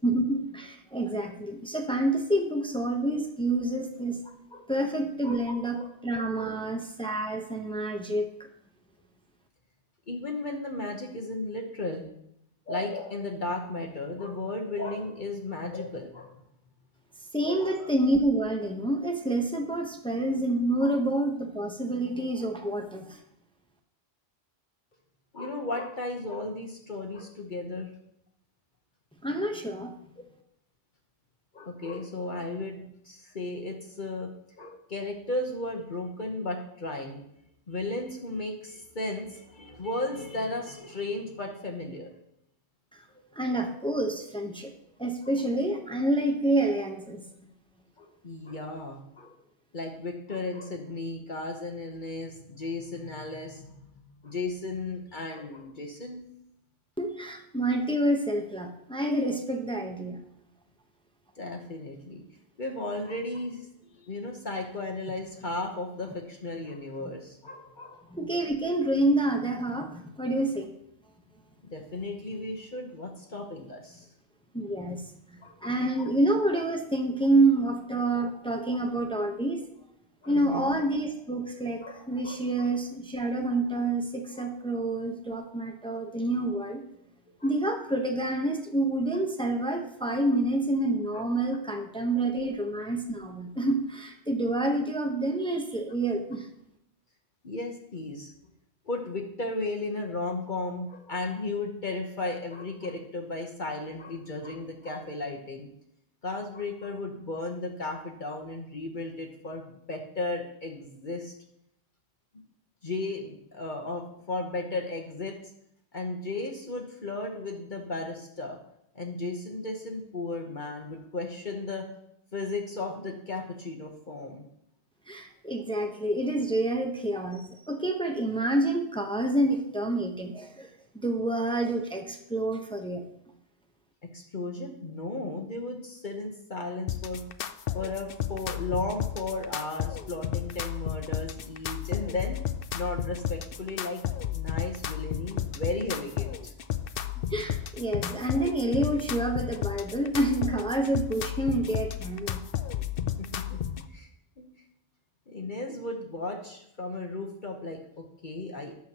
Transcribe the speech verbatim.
Exactly. So fantasy books always gives us this perfect blend of drama, sass, and magic. Even when the magic isn't literal, like in the dark matter, the world building is magical. Same with the new world, you know, it's less about spells and more about the possibilities of what if. You know what ties all these stories together? I'm not sure. Okay, so I would say it's uh, characters who are broken but trying, villains who make sense, worlds that are strange but familiar. And of course, friendship, especially unlikely alliances. Yeah, like Victor and Sydney, Kaz and Ines, Jason, Alice, Jason and Jason. Multiverse self love. I respect the idea. Definitely. We've already, you know, psychoanalyzed half of the fictional universe. Okay, we can ruin the other half. What do you say? Definitely, we should. What's stopping us? Yes. And you know what I was thinking after talking about all these? You know, all these books like Wishes, Shadowhunters, Six of Crows, Dark Matter, The New World, they have protagonists who wouldn't survive five minutes in a normal contemporary romance novel. The duality of them is real. Yes, please. Put Victor Vale in a rom com and he would terrify every character by silently judging the cafe lighting. Casbreaker would burn the cafe down and rebuild it for better exist J uh, of- for better exits, and Jace would flirt with the barista, and Jason Tyson, poor man, would question the physics of the cappuccino foam. Exactly, it is real chaos. Okay, but imagine cars and Victor meeting. The world would explode for you. Explosion? No, they would sit in silence for for a for long four hours, plotting ten murders each, and then nod respectfully like nice villainy, very elegant. Yes, and then Ellie would show up with the Bible and cars would push him into a canyon. Inez would watch from a rooftop like, okay, I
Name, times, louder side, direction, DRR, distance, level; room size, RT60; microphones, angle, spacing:
voice 1, 0.0-4.2 4.7-8.3 17.3-23.2 29.2-29.9 42.9-43.0 43.3-44.7 45.0-47.2 57.0-60.2 68.1-70.7 74.5-79.6 80.3-86.8 87.4-96.5 125.1-130.7 130.9-133.1 147.3-152.4, right 1 dB, 5° left, 3 dB, 0.9 m, -28 dB
voice 2, 5.2-5.9 6.1-6.7 10.1-12.1 12.7-16.4 17.4-17.9 20.8-20.9 25.3-27.9 31.5-37.2 37.7-42.1 48.0-49.3 49.7-56.2 61.4-62.2 62.6-63.7 64.0-68.2 71.6-74.1 75.4-76.1 78.0-78.3 78.7-78.8 80.2-80.7 81.8-82.0 82.2-82.7 87.4-87.5 91.1-91.3 91.5-91.6 92.2-92.3 97.4-98.3 98.9-105.7 106.2-111.4 112.8-115.4 115.9-118.6 118.9-121.9 122.3-124.5 134.1-137.2 137.7-142.4 142.7-144.0 144.3-146.5 153.2-153.6 153.9-154.1 154.4-154.5 155.3-158.7, left 2 dB, 50° left, 2 dB, 1.2 m, -35 dB
sound 1, 136.9-153.9, left 10 dB, 65° left, 0.8 m, -33 dB
18.5 x 7.4 x 3.0 m, 0.77 s
omnidirectional pair, 1.1 m